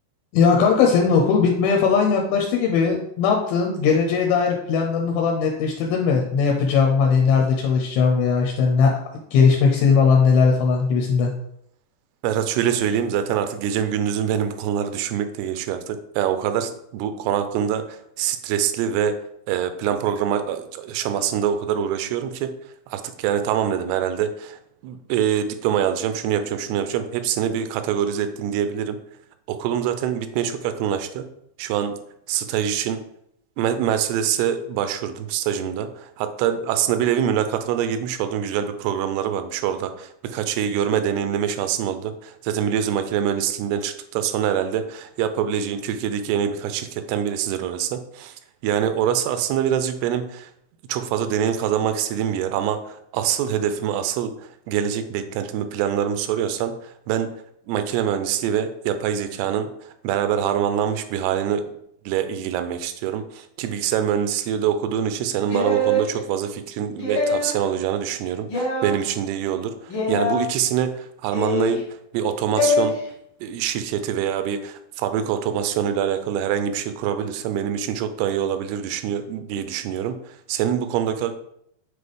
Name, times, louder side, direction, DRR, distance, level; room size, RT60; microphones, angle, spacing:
voice 1, 0.3-8.9 9.3-11.3, left 5 dB, 80° left, 1 dB, 2.5 m, -19 dB
voice 2, 12.2-22.5 22.9-29.0 29.5-31.3 31.6-32.0 32.3-33.0 33.6-48.4 48.6-50.5 50.9-57.3 57.7-61.8 62.1-73.0 73.4-81.3, right 9 dB, 90° right, 9 dB, 2.6 m, -25 dB
sound 1, 65.5-66.1 67.0-67.6 68.5-68.9 69.9-70.4 71.3-71.8 72.6-72.9, left 1 dB, 60° left, 1.2 m, -23 dB
6.8 x 4.1 x 3.4 m, 0.75 s
omnidirectional pair, 4.5 m